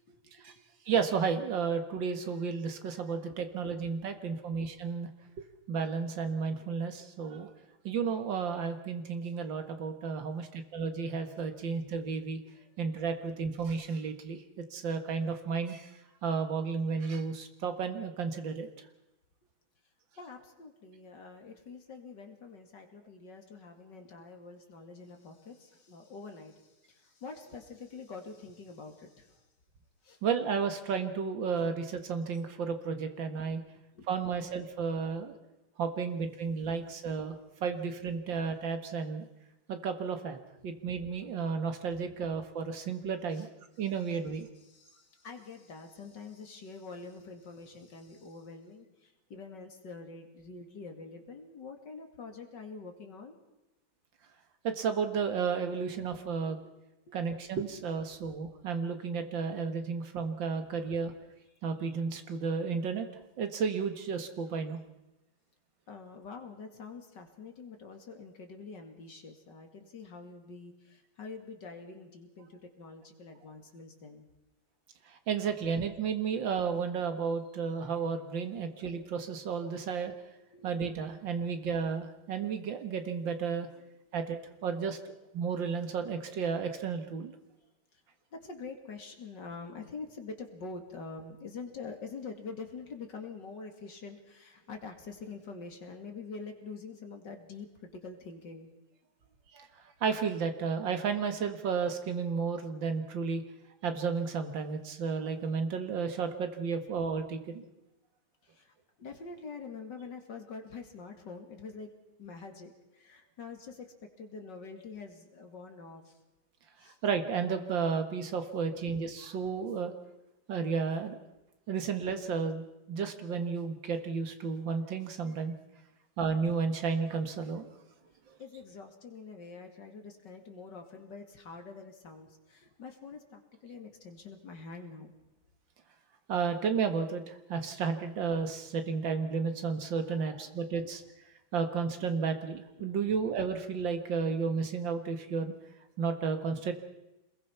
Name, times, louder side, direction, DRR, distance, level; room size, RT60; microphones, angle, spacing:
voice 1, 0.9-5.1 5.7-7.5 7.8-12.4 12.8-14.4 14.7-15.9 16.2-18.7 30.2-33.6 34.1-35.4 35.8-39.3 39.7-43.5 43.8-44.5 54.6-56.6 57.1-61.1 61.6-63.1 63.4-64.8 75.3-80.1 80.6-83.7 84.1-85.0 85.3-87.3 99.5-99.7 100.0-103.4 103.8-107.7 117.0-119.9 120.5-121.2 121.7-125.5 126.2-127.7 136.3-141.0 141.5-145.5 146.0-146.7, right 5 dB, 60° right, 7 dB, 2.3 m, -32 dB
voice 2, 20.2-29.4 30.0-30.2 32.5-32.6 33.9-34.4 36.1-36.2 43.3-43.5 44.7-53.4 56.1-56.6 57.1-57.2 65.9-74.3 76.3-76.4 79.7-79.8 80.5-80.7 88.3-98.7 108.4-108.7 109.0-111.9 112.2-116.1 116.8-117.0 118.6-118.7 128.4-135.1 140.1-140.5 142.8-142.9, left 4 dB, 55° left, 4 dB, 2.9 m, -46 dB
27.0 x 21.5 x 5.7 m, 0.97 s
omnidirectional pair, 2.4 m